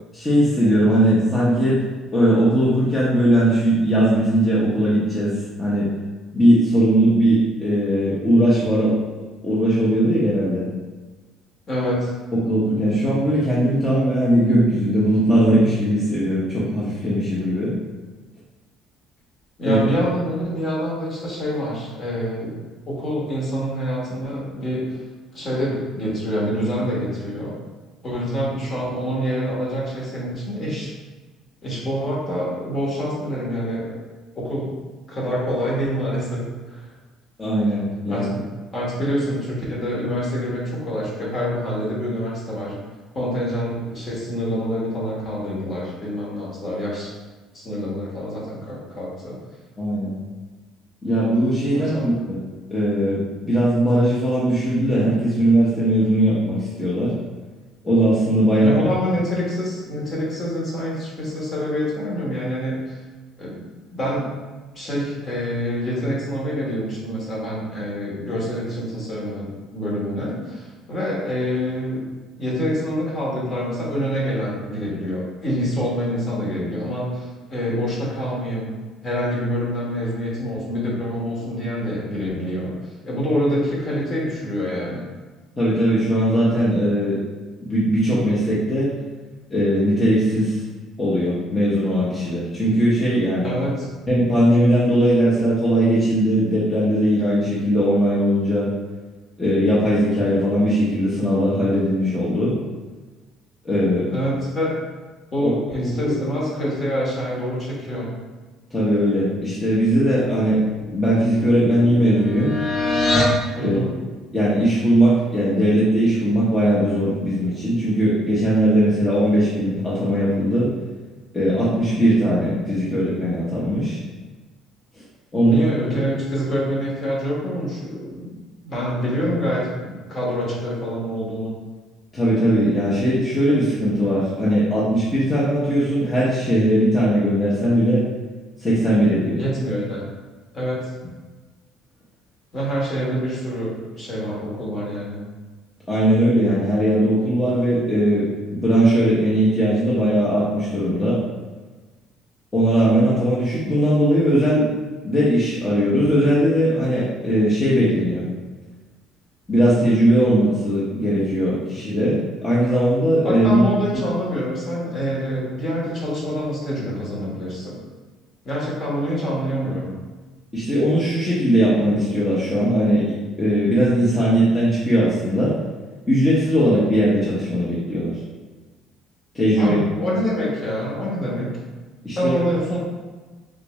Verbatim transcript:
şey hissediyorum hani sanki e, okul okurken böyle hani şu yaz bitince okula gideceğiz. Hani bir sorumluluk bir e, uğraş var uğraş oluyordu ya genelde Evet. okul okurken. Şu an böyle kendimi tamamen hani gökyüzünde bulutlardaymış gibi hissediyorum. Çok hafiflemişim gibi. Ya bir E, yandan öyle, bir yandan da işte şey var. E, okul insanın hayatında bir şey de getiriyor, bir düzen de getiriyor. O yüzden şu an onun yerini alacak şey senin için iş. İş bulmak da bol şans dilerim yani. Okul kadar kolay değil maalesef. aynen Artık, ya. artık biliyorsun Türkiye'de üniversite girmek çok kolay çünkü her mahallede bir üniversite var. Kontenjan şey sınırlamalarını falan kaldırdılar. Bilmem ne yaptılar. Yaş sınırlamaları falan zaten kalk- kalktı. Aynen. Ya bu O şeyden yüzden dolayı, e, biraz barajı falan düşürdüler. Herkes üniversite mezunu yapmak istiyorlar. O da aslında ya bayağı. bu da ama niteliksiz, niteliksiz insan yetişmesine sebebiyet vermiyor mu? Yani hani e, ben şey e, yetenek sınavıyla girmiştim mesela ben e, görsel iletişim tasarımı bölümüne ve e, yetenek sınavını kaldırdılar mesela önüne gelen girebiliyor. İlgisi olmayan insan da girebiliyor ama e, boşta kalmayayım, herhangi bir bölümden mezuniyetim olsun, bir diplomam olsun diyen de girebiliyor. E bu da oradaki kaliteyi düşürüyor yani. Tabii tabii şu an zaten e, bir- birçok meslekte e, niteliksiz oluyor mezun olan kişiler. Çünkü şey yani Evet. hem pandemiden dolayı dersler kolay geçildi. Depremde de yine aynı şekilde online olunca e, yapay zeka ile falan bir şekilde sınavlar halledilmiş oldu. E, Evet ve o, o ister istemez kaliteyi aşağıya doğru çekiyor. tabii öyle. İşte bizde de hani ben fizik öğretmenliği mezunuyum. Hı E, hı. Yani iş bulmak, yani devlette iş bulmak bayağı bir zor bizim için. Çünkü geçenlerde mesela on beş bin atama yapıldı. E, altmış bir tane fizik öğretmeni atanmış. Onun Niye ülkenin hiç fizik öğretmenine ihtiyacı yok muymuş? Ben biliyorum gayet kadro açıkları falan olduğunu. tabii tabii yani şey şöyle bir sıkıntı var. Hani altmış bir tane atıyorsun, her şehre bir tane göndersen bile seksen bir ediyor. Yetmiyor yine. Evet. Ve her şehirde bir sürü şey var, okul var yani. Aynen öyle yani her yerde okul var ve e, branş öğretmeni ihtiyacı da bayağı artmış durumda. Ona rağmen atama düşük. Bundan dolayı özelde iş arıyoruz. Özelde de hani e, şey bekleniyor. Biraz tecrübe olması gerekiyor kişide. Aynı zamanda Bak e, ben bu olayı hiç anlamıyorum. Sen eee, bir yerde çalışmadan nasıl tecrübe kazanabilirsin? Gerçekten bunu hiç anlayamıyorum. işte onu şu şekilde yapmamı istiyorlar şu an. Hani e, biraz insaniyetten çıkıyor aslında. Ücretsiz olarak bir yerde çalışmanı bekliyorlar. Tecrübe. Abi o ne demek ya? O ne demek? Sen İşte orada son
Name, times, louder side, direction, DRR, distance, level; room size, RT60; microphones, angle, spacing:
voice 1, 0.2-1.8 2.1-5.9 6.3-9.0 9.4-10.7 12.4-17.7 19.6-19.8 37.4-38.3 49.8-50.1 51.0-52.4 52.7-57.1 57.8-58.8 85.6-87.2 87.6-88.9 89.5-90.6 91.0-93.5 94.1-98.7 99.4-102.6 103.6-104.1 105.4-106.2 108.7-110.6 110.9-112.6 113.6-113.7 114.3-120.7 121.3-124.0 125.0-125.1 125.3-125.6 125.9-126.1 132.1-138.0 138.6-139.4 145.9-151.2 152.5-154.7 155.0-158.2 159.5-163.6 170.5-175.5 176.1-178.2 179.3-179.8 182.0-182.4, equal, 20° left, -9 dB, 0.7 m, -19 dB
voice 2, 11.7-12.1 19.6-22.6 22.9-25.0 25.3-27.5 28.0-30.9 31.6-33.9 34.3-34.7 35.1-36.4 36.7-36.8 38.1-38.4 38.7-42.7 43.1-47.1 47.5-49.4 51.7-52.1 58.6-63.0 63.4-64.3 64.7-72.0 72.4-78.7 79.0-82.8 83.0-85.1 93.4-93.9 104.1-104.7 105.3-108.1 113.6-113.9 125.3-128.3 128.6-131.5 139.4-140.0 140.5-140.9 142.5-145.2 163.2-167.7 168.4-169.9 179.6-181.6 182.1-182.8, equal, 35° left, -5 dB, 1.2 m, -26 dB
sound 1, 110.2-113.4, left 2 dB, 55° left, 0.8 m, -25 dB
3.5 x 2.5 x 3.1 m, 1.3 s
cardioid pair, 115°, 0 cm